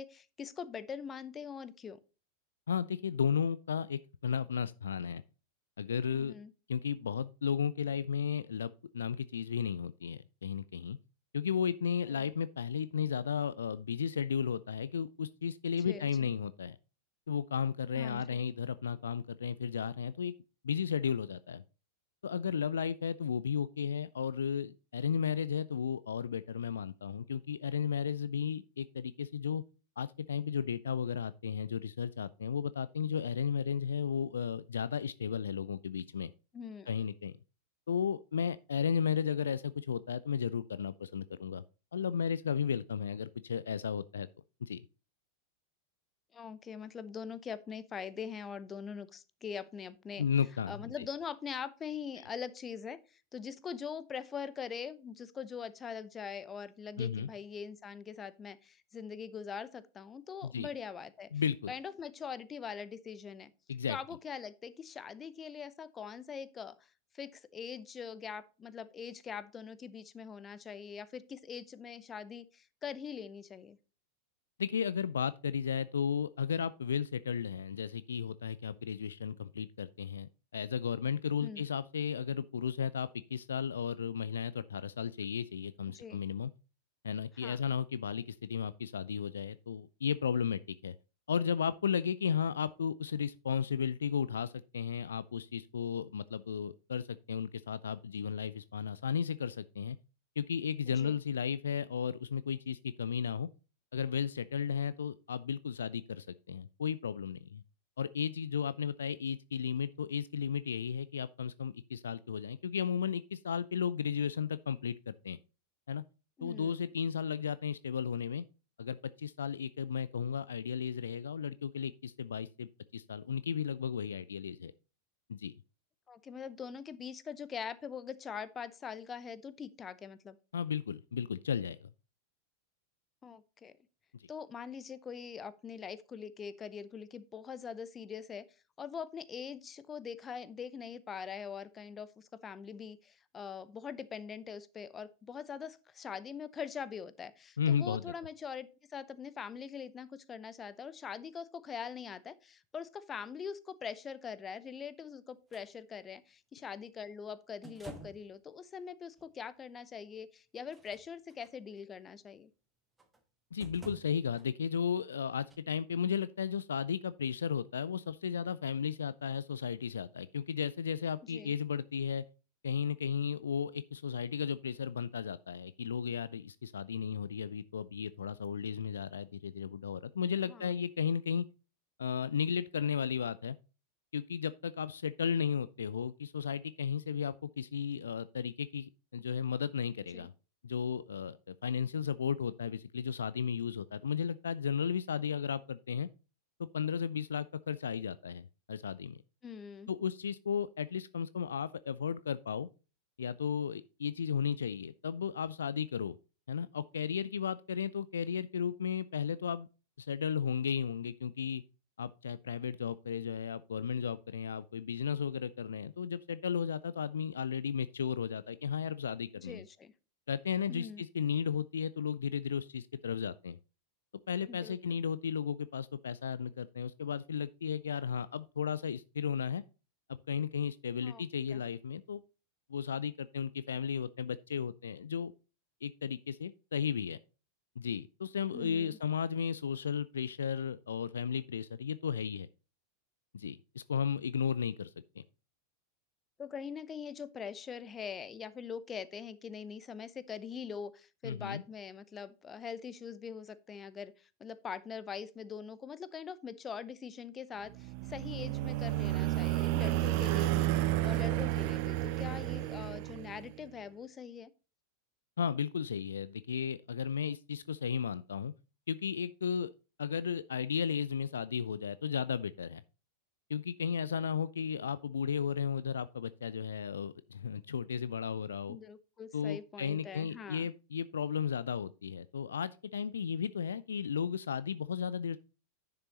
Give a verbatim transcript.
किसको बेटर मानते हैं और क्यों? हाँ, देखिए दोनों का एक अपना-अपना स्थान है। अगर हुँ, हुँ। क्योंकि बहुत लोगों की लाइफ़ में लव नाम की चीज़ भी नहीं होती है कहीं न कहीं, क्योंकि वो इतने हुँ। लाइफ़ में पहले इतने ज़्यादा अ, बिज़ी शेड्यूल होता है कि उस चीज़ के लिए भी जी, टाइम जी। नहीं होता है। कि वो काम कर रहे हैं, हाँ आ रहे जी। हैं, इधर अपना काम कर रहे हैं, फिर जा रहे हैं, तो एक बिज़ी शेड्यूल हो जाता है। तो अगर लव लाइफ़ है तो वो भी ओके है और अरेंज मैरिज है तो वो और बेटर मैं मानता हूँ क्योंकि अरेंज मैरिज भी एक तरीके से जो आज के टाइम पे जो डेटा वगैरह आते हैं, जो रिसर्च आते हैं, वो बताते हैं कि जो अरेंज मैरेज है वो अ, ज़्यादा स्टेबल है लोगों के बीच में, हुँ। कहीं न कहीं। तो मैं अरेंज मैरेज अगर ऐसा कुछ होता है तो मैं ज़रूर करना पसंद करूँगा और लव मैरेज का भी वेलकम है अगर कुछ ऐसा होता है तो। जी। ओके, मतलब दोनों के अपने फ़ायदे हैं और दोनों नुक्स के अपने-अपने अ, नुकसान है। मतलब जी। दोनों अपने आप में ही अलग चीज़ है। तो जिसको जो प्रेफ़र करे, जिसको जो अच्छा लग जाए और लगे हुँ, कि हुँ। भाई ये इंसान के साथ मैं ज़िंदगी गुज़ार सकता हूँ, तो जी, बढ़िया बात है। बिल्कुल, काइंड ऑफ़ मैच्योरिटी वाला डिसीज़न है। तो आपको एग्ज़ैक्टली। क्या लगता है कि शादी के लिए ऐसा कौन-सा एक फ़िक्स ऐज गैप मतलब ऐज गैप दोनों के बीच में होना चाहिए या फिर किस ऐज में शादी कर ही लेनी चाहिए? देखिए, अगर बात करी जाए तो अगर आप वेल सेटल्ड हैं, जैसे कि होता है कि आप ग्रेजुएशन कंप्लीट करते हैं, एज़ अ गवर्नमेंट के रूल के हुँ। हिसाब से अगर पुरुष हैं तो आप इक्कीस साल और महिलाएँ तो अठारह साल चाहिए ही चाहिए कम से कम जी। मिनिमम, है ना? कि हाँ। ऐसा ना हो कि बालिग स्थिति में आपकी शादी हो जाए, तो ये प्रॉब्लमैटिक है। और जब आपको लगे कि हाँ, आप उस रिस्पॉन्सिबिलिटी को उठा सकते हैं, आप उस चीज़ को मतलब कर सकते हैं, उनके साथ आप जीवन लाइफ़ स्पान आसानी से कर सकते हैं, क्योंकि एक जी। जनरल सी लाइफ़ है और उसमें कोई चीज़ की कमी ना हो। अगर वेल सेटल्ड हैं तो आप बिल्कुल शादी कर सकते हैं, कोई प्रॉब्लम नहीं है। और ऐज जो आपने बताया ऐज की लिमिट तो ऐज की लिमिट यही है कि आप कम से कम इक्कीस साल के हो जाएँ क्योंकि अमूमन इक्कीस साल पे लोग ग्रेजुएशन तक कंप्लीट करते हैं, है ना? तो दो हुँ। से तीन साल लग जाते हैं स्टेबल होने में। अगर पच्चीस साल एक मैं कहूँगा आइडियल ऐज रहेगा और लड़कियों के लिए इक्कीस से बाईस से पच्चीस साल उनकी भी लगभग वही आइडियल ऐज है। जी। ओके, मतलब दोनों के बीच का जो गैप है वो अगर चार पाँच साल का है तो ठीक-ठाक है मतलब। हाँ, बिल्कुल, बिल्कुल चल जाएगा। ओके। जी। तो मान लीजिए कोई अपनी लाइफ़ को लेके, करियर को लेके बहुत ज़्यादा सीरियस है और वो अपने ऐज को देखा है देख नहीं पा रहा है और काइंड ऑफ़ उसका फैमिली भी अ, बहुत डिपेंडेंट है उस पे और बहुत ज़्यादा स शादी में खर्चा भी होता है। हुँ, तो हुँ, वो बहुत थोड़ा ज़्यादा। मैच्योरिटी के साथ अपने फैमिली के लिए इतना कुछ करना चाहता है और शादी का उसको ख़्याल नहीं आता है, पर उसका फैमिली उसको प्रेशर कर रहा है, रिलेटिव्स उसको प्रेशर कर रहे हैं कि शादी कर लो, अब कर ही लो, अब कर ही लो। तो उस समय पे उसको क्या करना चाहिए या फिर प्रेशर से कैसे डील करना चाहिए? जी, बिल्कुल सही कहा। देखिए जो अ, आज के टाइम पे मुझे लगता है जो शादी का प्रेशर होता है वो सबसे ज़्यादा फैमिली से आता है, सोसाइटी से आता है। क्योंकि जैसे-जैसे आपकी जी। एज बढ़ती है, कहीं न कहीं वो एक सोसाइटी का जो प्रेशर बनता जाता है कि लोग यार इसकी शादी नहीं हो रही है अभी तो अब ये थोड़ा-सा ओल्ड एज में जा रहा है, धीरे-धीरे बूढ़ा हो रहा है। तो मुझे लगता है हाँ। ये कहीं न कहीं अ, नेगलेक्ट करने वाली बात है। क्योंकि जब तक आप सेटल नहीं होते हो कि सोसाइटी कहीं से भी आपको किसी अ, तरीके की जो है मदद नहीं जी। करेगा। जो अ, फाइनेंशियल सपोर्ट होता है बेसिकली जो शादी में यूज़ होता है। तो मुझे लगता है जनरल भी शादी अगर आप करते हैं, तो पंद्रह से बीस लाख का खर्च आ ही जाता है हर शादी में। हुँ। तो उस चीज़ को एटलीस्ट कम से कम आप अफ़ोर्ड कर पाओ, या तो ये चीज़ होनी चाहिए, तब आप शादी करो, है ना? और करियर की बात करें तो करियर के रूप में पहले तो आप सेटल होंगे ही होंगे क्योंकि आप चाहे प्राइवेट जॉब करें, जो है आप गवर्नमेंट जॉब करें, आप कोई बिज़नेस वगैरह कर रहे हैं, तो जब सेटल हो जाता है तो आदमी ऑलरेडी मैच्योर हो जाता है कि हाँ यार अब शादी करनी जी, है। जी। कहते हैं ना जिस हुँ, चीज़ की नीड होती है तो लोग धीरे-धीरे उस चीज़ की तरफ जाते हैं। तो पहले पैसे की बिल्कुल। नीड होती है लोगों के पास तो पैसा अर्न करते हैं, उसके बाद फिर लगती है कि यार हाँ, अब थोड़ा-सा स्थिर होना है, अब कहीं न कहीं स्टेबिलिटी चाहिए ओके। लाइफ़ में तो वो शादी करते हैं, उनकी फैमिली होते हैं, बच्चे होते हैं, जो एक तरीके से सही भी है। जी, तो सेम ये हुँ। समाज में सोशल प्रेशर और फैमिली प्रेशर ये तो है ही है। जी, इसको हम इग्नोर नहीं कर सकते। तो कहीं न कहीं ये जो प्रेशर है या फिर लोग कहते हैं कि नहीं-नहीं समय से कर ही लो, फिर हुँ, हुँ। बाद में मतलब हेल्थ इश्यूज़ भी हो सकते हैं अगर मतलब पार्टनर वाइज़ में दोनों को मतलब काइंड ऑफ मैच्योर डिसीज़न के साथ सही एज में कर लेना चाहिए, लड़कियों के लिए भी और लड़कों के लिए भी। तो क्या ये अ, जो नैरेटिव है वो सही है? हाँ, बिल्कुल सही है। देखिए, अगर मैं इस चीज़ को सही मानता हूँ, क्योंकि एक अगर आइडियल ऐज में शादी हो जाए तो ज़्यादा बेटर है। क्योंकि कहीं ऐसा ना हो कि आप बूढ़े हो रहे हो, उधर आपका बच्चा जो है अ, छोटे से बड़ा हो रहा हो। बिल्कुल तो सही कहीं न पॉइंट है। कहीं हाँ। ये ये प्रॉब्लम ज़्यादा होती है। तो आज के टाइम पे ये भी तो है कि लोग शादी बहुत ज़्यादा देर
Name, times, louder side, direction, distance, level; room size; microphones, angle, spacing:
voice 1, 0.0-2.0 6.1-6.5 12.1-12.3 15.9-16.3 17.9-18.4 36.5-36.9 46.3-50.3 50.7-61.3 61.7-63.5 63.9-66.8 67.1-73.8 81.4-81.6 85.9-86.2 87.4-87.6 100.9-101.2 116.4-116.7 126.1-130.4 133.2-133.7 134.3-138.5 138.8-162.5 171.3-171.5 180.5-180.7 190.1-190.3 199.4-199.9 219.4-219.9 220.7-221.0 224.5-224.7 231.0-231.2 231.5-231.6 238.5-239.0 246.4-264.5 278.7-280.7, left 7 dB, 20° left, 0.7 m, -43 dB
voice 2, 2.7-5.2 5.8-6.3 6.7-11.0 11.3-16.8 17.3-20.3 20.6-21.6 22.2-29.6 30.0-36.3 36.9-37.3 37.9-41.6 41.9-44.3 44.6-44.8 50.2-51.1 52.2-52.3 57.0-57.3 60.4-60.7 61.3-61.7 63.7-64.0 74.6-86.5 87.0-91.0 91.3-100.0 100.4-103.5 103.9-107.6 108.0-115.4 115.9-116.0 116.4-118.4 118.8-124.7 125.3-125.5 130.5-131.9 134.2-134.3 147.6-148.1 163.5-172.2 172.6-181.5 182.0-183.6 184.1-190.3 190.6-196.1 196.6-199.2 199.9-202.7 203.2-206.2 206.5-209.7 210.0-211.6 212.0-219.6 220.3-223.6 224.3-229.6 230.1-232.2 232.7-235.3 235.8-237.2 237.8-242.5 243.3-244.9 245.2-245.3 251.2-251.6 265.4-268.5 268.9-269.7 270.0-272.8 273.5-278.8 279.3-285.4, left 7 dB, 70° left, 0.3 m, -34 dB
sound 1, 155.5-155.7 157.6-158.3 159.2-159.3 160.6-161.5 163.0-163.2 163.6-164.5 165.5-165.6, right 3 dB, 15° right, 1.4 m, -50 dB
sound 2, 257.8-263.5, right 15 dB, 45° right, 0.4 m, -31 dB
10.0 x 6.8 x 2.9 m
figure-of-eight pair, 90°, 0 cm